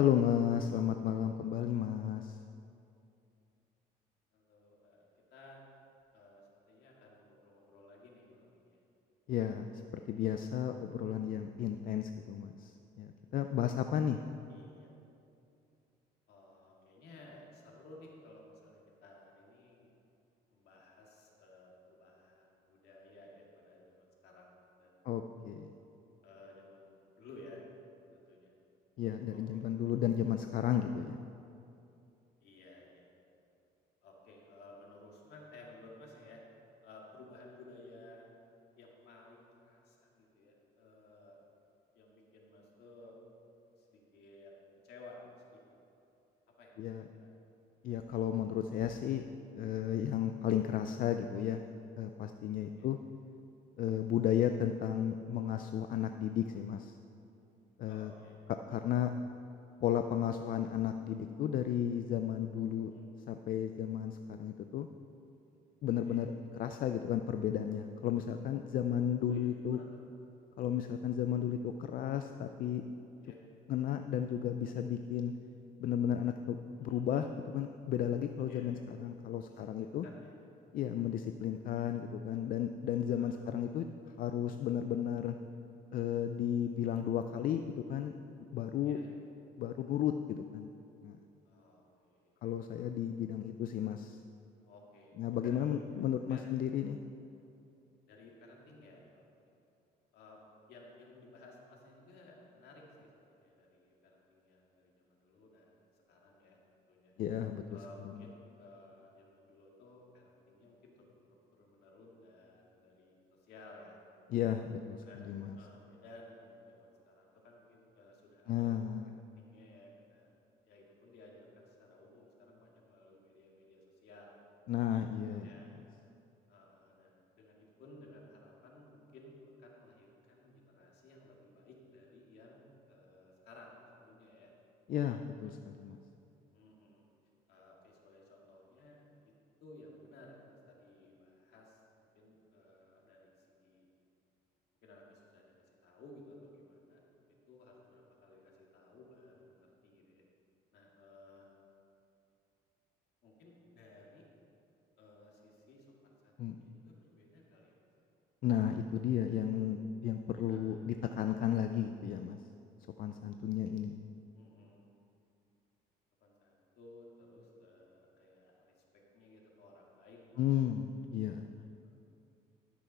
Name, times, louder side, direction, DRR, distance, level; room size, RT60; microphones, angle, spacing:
voice 1, 0.0-2.4 9.3-14.2 25.1-25.7 29.0-31.2 46.8-47.0 47.8-49.2 49.6-51.6 52.0-53.0 53.8-56.9 57.8-58.1 58.7-59.1 59.8-62.9 63.3-64.9 65.8-69.8 70.6-72.8 73.7-75.3 75.8-80.0 80.7-83.8 84.2-85.3 85.9-88.1 88.5-89.0 89.6-90.7 91.0-91.2 92.4-94.2 95.2-97.0 107.2-107.6 114.3-115.6 118.5-119.1 124.7-125.5 134.9-136.0 156.4-156.6 158.4-162.4 163.0-164.0 170.4-170.9 171.1-171.4, left 10 dB, 55° left, 7 dB, 0.4 m, -33 dB
voice 2, 4.3-5.6 6.1-8.8 14.5-14.9 16.3-19.9 20.5-24.5 24.8-25.1 26.2-27.6 28.1-28.5 29.3-29.7 32.4-33.1 34.0-36.4 36.8-38.3 38.8-41.4 41.9-43.2 43.8-44.5 44.8-45.6 46.6-47.3 52.7-52.9 57.9-58.7 62.8-63.1 66.0-66.3 69.3-70.0 73.2-73.4 76.8-77.0 78.4-78.9 79.4-80.3 83.1-83.5 88.8-89.2 91.4-92.3 92.7-92.9 94.6-95.8 96.3-96.5 97.3-97.5 98.1-99.3 100.1-100.4 100.7-107.1 107.7-114.0 115.0-124.3 125.4-125.9 126.5-134.5 136.5-137.1 137.5-139.0 139.6-143.9 144.8-145.5 145.8-147.0 147.5-150.2 150.7-151.5 153.2-154.2 155.0-157.9 160.5-160.9 164.3-164.8 166.2-168.8 169.1-170.6 171.8-171.9, left 2 dB, 75° left, -1 dB, 2.1 m, -57 dB
12.5 x 6.2 x 5.6 m, 2.7 s
cardioid pair, 110°, 17 cm